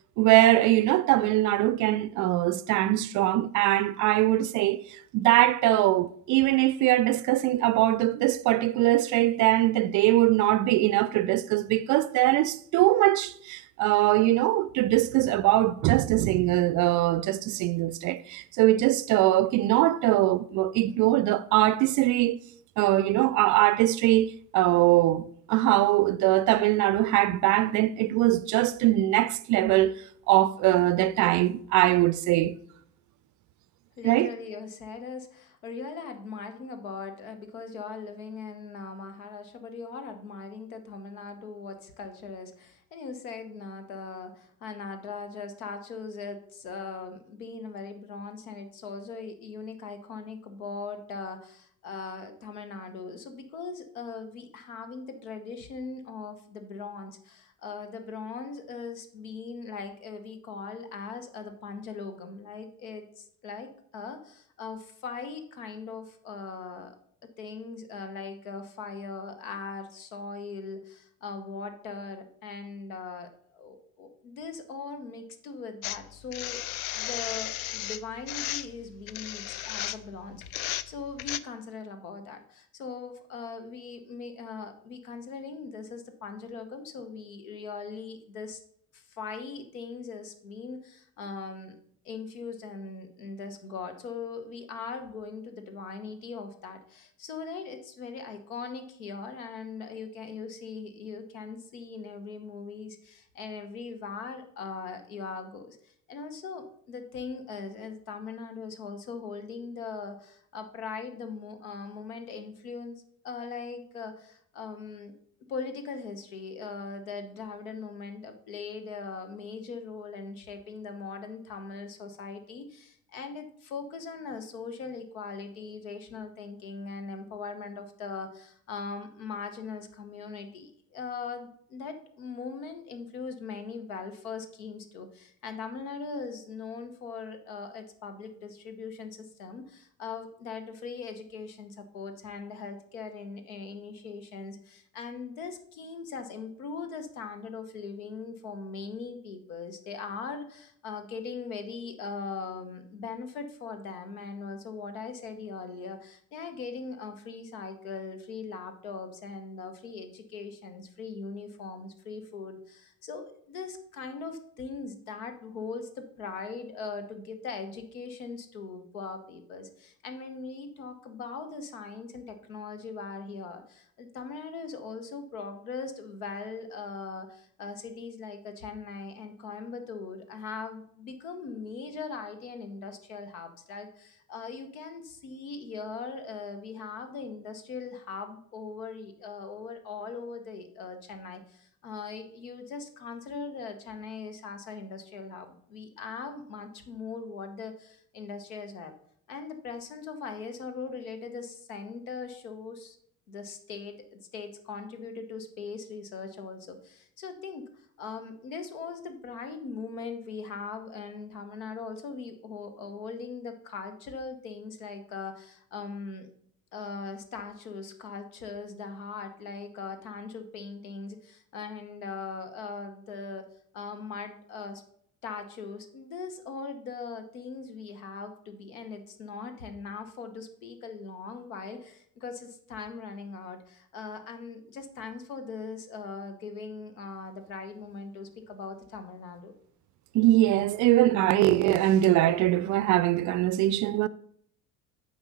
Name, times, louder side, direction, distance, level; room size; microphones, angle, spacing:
voice 1, 0.2-4.8 5.1-22.4 22.8-30.0 30.3-32.6 34.0-34.3 240.1-244.1, right 15 dB, 45° right, 0.4 m, -22 dB
voice 2, 34.0-66.9 67.4-76.6 76.9-88.6 88.9-91.7 92.0-115.1 115.5-198.9 199.3-203.0 203.3-207.6 208.0-216.3 216.7-223.5 223.7-224.8 225.2-239.5, left 5 dB, 75° left, 1.2 m, -40 dB
sound 1, 75.8-81.4, left 14 dB, 55° left, 0.5 m, -34 dB
8.9 x 5.3 x 5.4 m
figure-of-eight pair, 55°, 43 cm